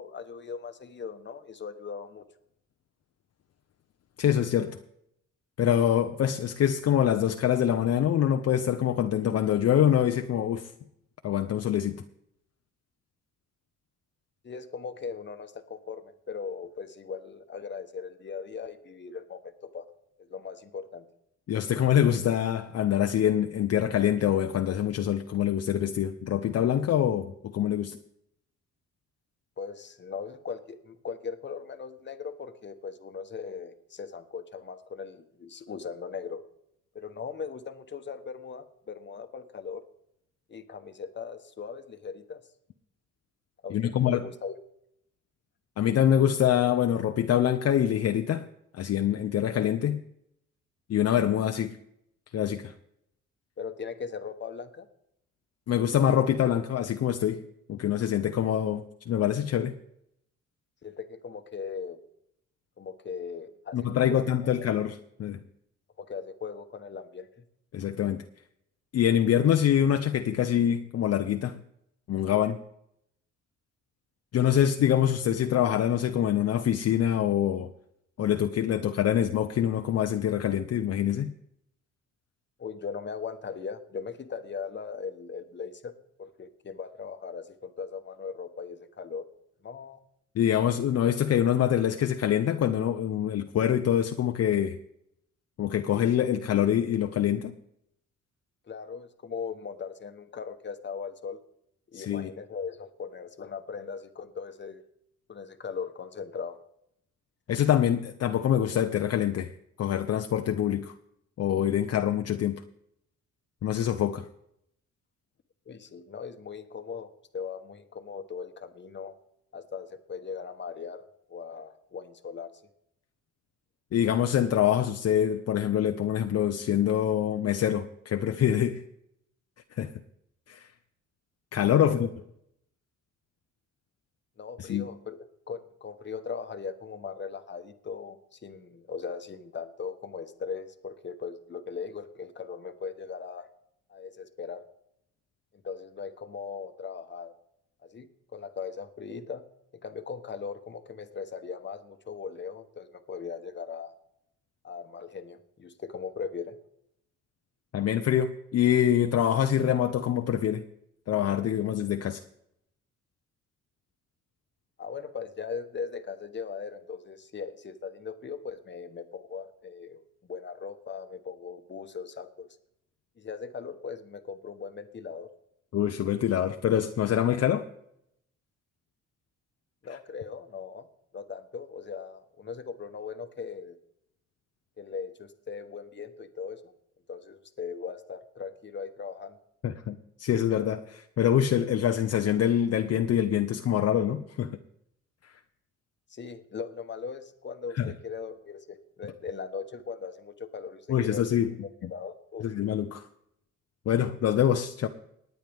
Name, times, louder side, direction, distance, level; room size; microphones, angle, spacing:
voice 1, 0.0-2.2 14.4-19.9 20.2-21.1 29.6-36.4 36.9-39.8 40.5-42.4 43.6-44.6 53.6-54.9 60.8-62.0 62.8-63.8 64.1-64.3 66.0-67.4 82.6-85.9 86.2-89.2 89.6-90.0 98.7-101.4 101.9-104.8 105.3-106.6 115.7-119.1 119.5-122.5 131.8-132.1 134.4-143.5 143.9-144.6 145.5-147.3 147.8-149.4 149.8-153.9 154.6-156.6 164.8-172.5 173.2-175.3 179.8-180.9 181.1-183.8 184.8-186.6 187.1-189.4 196.1-201.2 201.9-202.5, left 6 dB, 35° left, 1.2 m, -39 dB
voice 2, 4.2-4.8 5.6-10.7 11.2-12.0 21.5-28.0 43.7-44.2 45.8-48.5 48.7-50.0 50.9-51.8 52.3-52.7 55.7-57.4 57.7-59.8 63.7-65.4 67.7-68.2 68.9-71.6 72.1-72.6 74.3-77.7 78.2-81.3 90.4-94.8 95.6-97.5 101.9-102.3 107.5-109.5 109.8-110.9 111.4-112.6 113.6-114.3 123.9-128.8 129.7-129.9 130.5-130.7 131.5-132.1 134.6-134.9 157.7-160.6 161.1-162.2 175.7-177.7 189.6-194.6 195.2-195.3 197.7-197.9 200.9-201.6 201.8-201.9 202.4-203.1 203.9-204.9, left 10 dB, 55° left, 0.7 m, -25 dB
19.5 x 9.2 x 3.5 m
cardioid pair, 90°, 30 cm